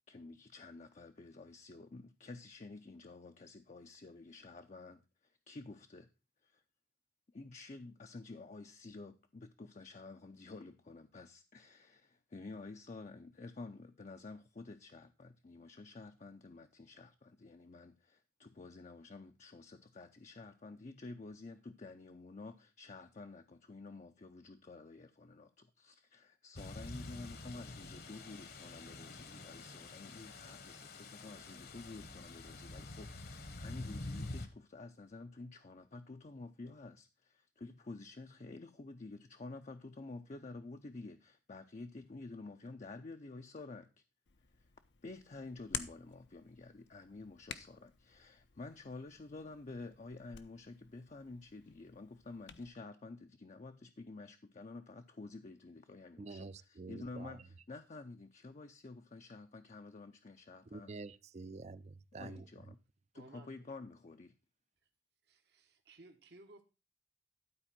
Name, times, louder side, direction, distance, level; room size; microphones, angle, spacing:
voice 1, 0.1-6.1 6.4-6.6 7.3-43.9 44.6-44.7 45.0-61.0 62.1-62.8 63.1-64.3, left 3 dB, 40° left, 0.5 m, -50 dB
sound 1, 26.6-34.5, left 2 dB, 55° left, 1.1 m, -47 dB
Hands, 44.3-52.7, left 8 dB, 80° left, 0.8 m, -50 dB
voice 2, 56.2-57.4 60.7-62.5, right 3 dB, 40° right, 0.4 m, -48 dB
voice 3, 63.1-63.7 65.2-66.6, right 2 dB, 65° right, 1.1 m, -58 dB
11.5 x 4.5 x 5.9 m
head